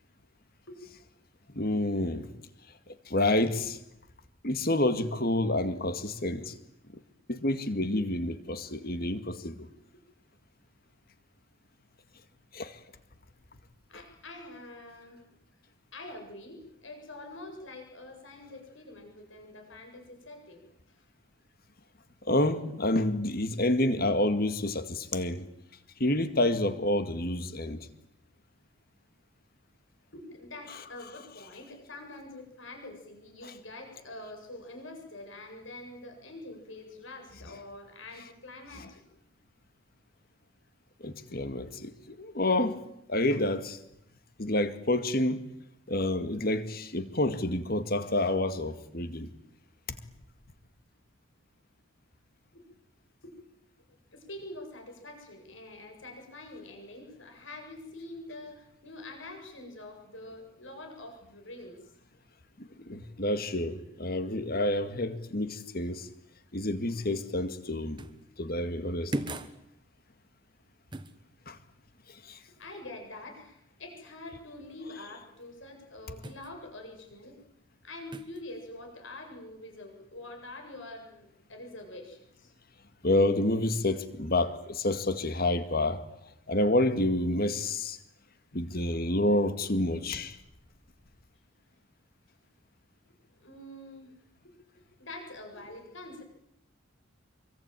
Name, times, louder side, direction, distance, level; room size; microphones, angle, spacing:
voice 1, 1.5-2.3 2.9-3.8 4.4-6.5 7.3-9.7 12.5-12.8 22.2-25.5 26.0-27.9 33.4-33.5 38.8-38.9 41.0-42.8 43.1-43.8 44.4-45.4 45.9-49.3 49.9-50.0 62.6-66.1 66.5-68.0 68.4-69.4 71.5-71.6 72.2-72.4 83.0-86.0 86.5-88.0 88.5-90.4, left 1 dB, 45° left, 2.1 m, -28 dB
voice 2, 13.9-15.2 15.9-20.6 30.1-39.0 52.5-52.6 53.2-53.5 54.1-61.8 72.5-77.4 77.8-82.5 93.4-94.1 94.4-96.2, left 2 dB, 65° left, 7.8 m, -45 dB
sound 1, 68.0-68.2 69.1-69.6 70.9-71.2 76.2-76.5 78.1-78.4, right 1 dB, 20° right, 1.5 m, -36 dB
26.0 x 24.0 x 9.2 m
head